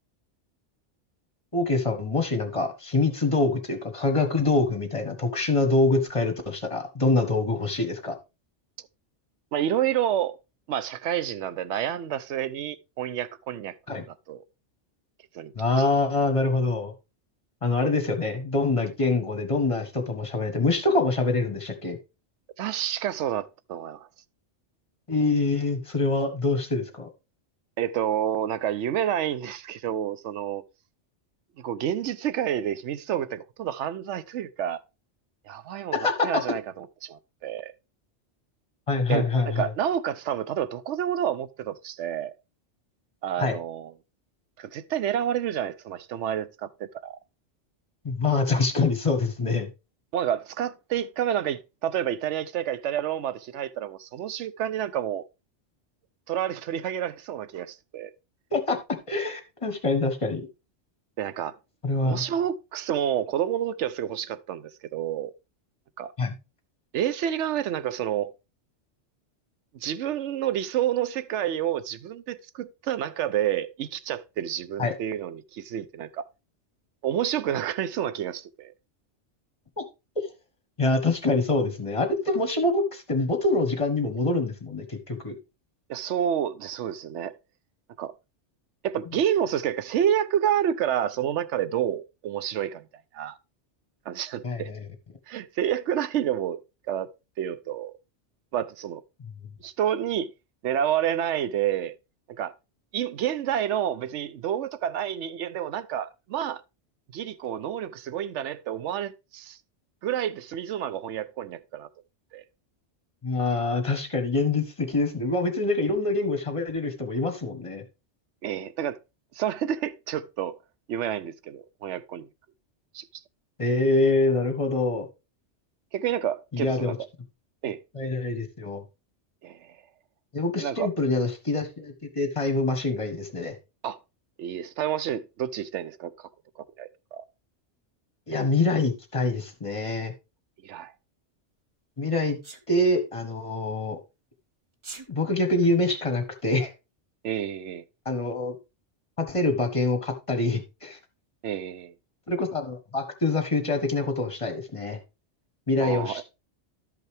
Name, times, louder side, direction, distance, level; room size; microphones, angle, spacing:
voice 1, 1.5-8.2 13.9-14.0 15.5-16.9 17.6-22.0 25.1-27.1 35.9-36.3 38.9-39.7 43.4-43.6 48.0-49.7 58.5-58.8 59.1-60.5 61.8-62.2 66.2-66.4 74.8-74.9 79.8-79.9 80.1-80.3 80.8-85.4 94.4-94.8 113.2-117.8 123.6-125.1 126.5-127.0 127.9-128.8 130.3-133.6 138.3-140.1 142.0-142.4 142.7-144.0 145.1-146.7 148.0-148.6 149.2-151.0 152.3-155.0 155.7-156.2, left 3 dB, 30° left, 1.4 m, -25 dB
voice 2, 9.5-10.4 10.7-14.4 15.3-15.5 22.6-24.1 27.8-30.6 31.6-34.8 35.5-37.7 39.1-42.3 43.2-43.9 44.6-47.2 50.1-55.2 56.3-58.1 61.2-61.5 62.0-65.3 66.0-66.1 66.9-68.3 69.8-76.3 77.0-78.7 85.9-87.4 88.0-88.1 88.8-92.9 93.1-93.4 94.1-94.7 95.3-96.6 96.9-97.1 97.4-97.9 98.5-99.0 99.6-100.3 100.6-102.0 102.3-102.5 102.9-106.6 107.1-109.6 110.0-111.9 112.3-112.4 118.4-119.0 119.3-120.6 120.9-122.3 122.9-123.2 125.9-127.1 127.6-127.8 129.4-129.8 130.6-130.9 133.8-134.0 134.4-136.3 136.8-137.2 140.6-140.9 147.2-147.8 151.4-151.9 155.8-156.2, right 10 dB, 80° right, 0.9 m, -29 dB
Sneeze, 142.4-142.6 144.7-145.1, right 4 dB, 30° right, 0.7 m, -41 dB
12.5 x 5.4 x 3.3 m
omnidirectional pair, 1.2 m